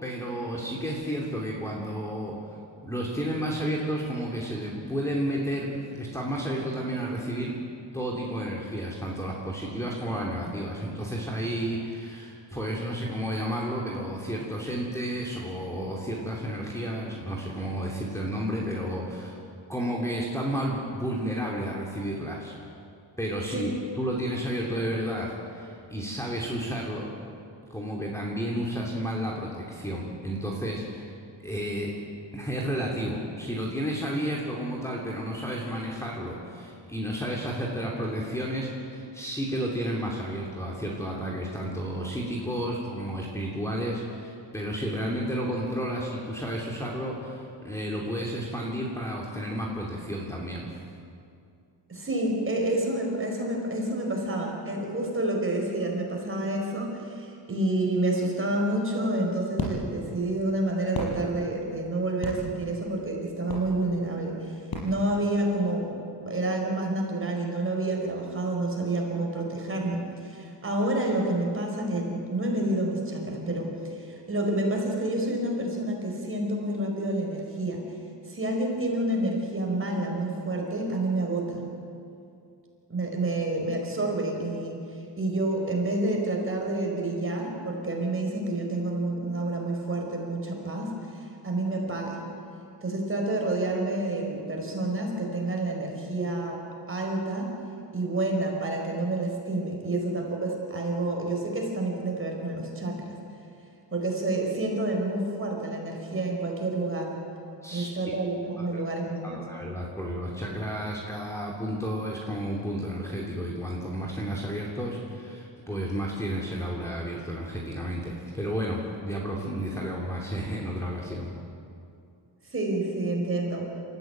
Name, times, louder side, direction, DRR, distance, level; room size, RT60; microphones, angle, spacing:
voice 1, 0.0-2.3 2.8-7.6 7.9-19.4 19.7-22.6 23.2-23.7 23.9-27.1 27.7-31.1 31.4-31.9 32.3-50.7 107.6-107.9 108.7-108.8 109.2-121.3, equal, 5° left, -3 dB, 2.8 m, -32 dB
voice 2, 51.9-78.0 78.2-81.7 82.9-90.9 91.4-92.2 92.8-96.6 96.9-97.5 97.9-103.1 103.9-107.2 107.7-109.4 122.5-123.7, right 2 dB, 30° right, 0 dB, 5.0 m, -29 dB
sound 1, 58.8-65.8, left 2 dB, 55° left, 5.3 m, -38 dB
28.0 x 14.5 x 9.2 m, 2.5 s
wide cardioid pair, 145°, 43 cm